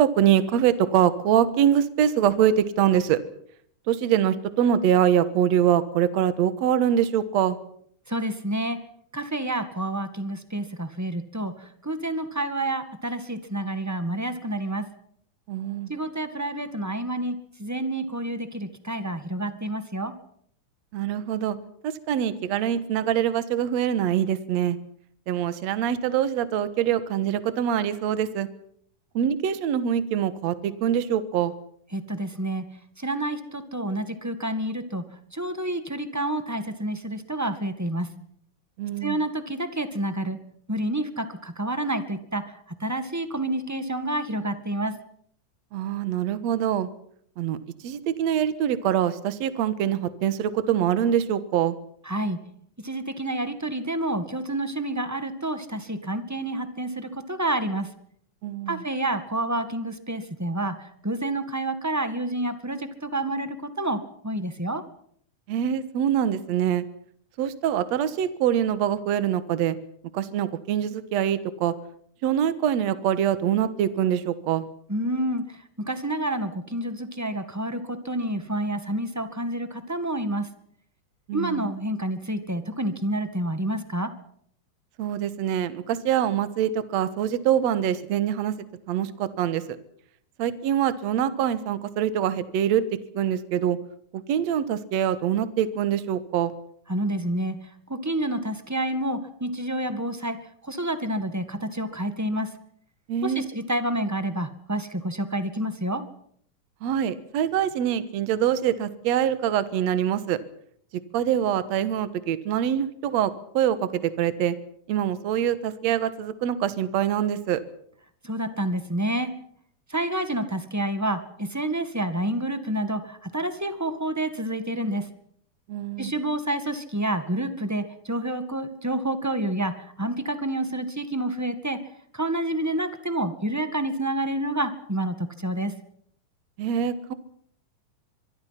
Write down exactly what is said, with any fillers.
近くにカフェとかコワーキングスペースが増えてきたんです。都市での人との出会いや交流はこれからどう変わるんでしょうか？そうですね。カフェやコアワーキングスペースが増えると、偶然の会話や新しいつながりが生まれやすくなります。うん。仕事やプライベートの合間に自然に交流できる機会が広がっていますよ。なるほど。確かに気軽につながれる場所が増えるのはいいですね。でも知らない人同士だと距離を感じることもありそうです。コミュニケーションの雰囲気も変わっていくんでしょうか？えっとですね、知らない人と同じ空間にいると、ちょうどいい距離感を大切にする人が増えています。必要うん。な時だけつながる、無理に深く関わらないといった新しいコミュニケーションが広がっています。ああ、なるほど。あの、一時的なやりとりから親しい関係に発展することもあるんでしょうか？はい。一時的なやりとりでも共通の趣味があると親しい関係に発展することがあります。うん。カフェやコアワーキングスペースでは偶然の会話から友人やプロジェクトが生まれることも多いですよ。ええ、そうなんですね。そうした新しい交流の場が増える中で、昔のご近所付き合いとか、町内会の役割はどうなっていくんでしょうか？うーん。昔ながらのご近所付き合いが変わることに不安や寂しさを感じる方もいます。今のうん。変化について特に気になる点はありますか？そうですね。昔はお祭りとか掃除当番で自然に話せて楽しかったんです。最近は町内会に参加する人が減っているって聞くんですけど、ご近所の助け合いはどうなっていくんでしょうか？あのですね、ご近所の助け合いも日常や防災、子育てなどで形を変えています。もし知ええ。りたい場面があれば詳しくご紹介できますよ。はい。災害時に近所同士で助け合えるかが気になります。実家では台風の時、隣の人が声をかけてくれて、今もそういう助け合いが続くのか心配なんです。そうだったんですね。災害時の助け合いは エスエヌエス や ライン グループなど新しい方法で続いているんです。うん。自主防災組織やグループで情報こ情報共有や安否確認をする地域も増えて、顔なじみでなくても緩やかにつながれるのが今の特徴です。えー、か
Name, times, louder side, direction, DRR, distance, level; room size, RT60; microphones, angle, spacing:
voice 1, 0.0-3.2 3.9-7.6 15.5-15.9 20.9-21.6 21.8-24.8 25.3-28.5 29.2-31.5 38.8-39.2 45.7-46.9 47.4-47.6 47.8-51.8 58.4-58.8 65.5-66.9 67.4-69.8 70.1-71.7 72.2-74.7 81.3-81.7 85.0-88.5 88.9-89.6 90.4-92.8 93.1-93.8 94.3-96.5 103.1-103.5 106.8-110.4 111.1-114.6 114.9-117.6 125.7-126.1 136.6-137.1, right 9 dB, 65° right, 13 dB, 2.4 m, -24 dB
voice 2, 8.1-8.8 9.1-14.8 15.9-20.1 31.9-32.6 33.0-38.1 39.0-40.4 40.7-42.4 42.8-44.9 52.0-52.4 52.8-57.9 58.7-64.8 74.9-80.5 81.3-84.1 96.9-97.6 97.9-102.5 103.2-106.0 118.2-119.3 119.9-125.1 126.0-131.8 132.1-135.7, right 1 dB, 10° right, 9 dB, 1.0 m, -29 dB
25.0 x 22.5 x 5.9 m, 0.64 s
omnidirectional pair, 3.6 m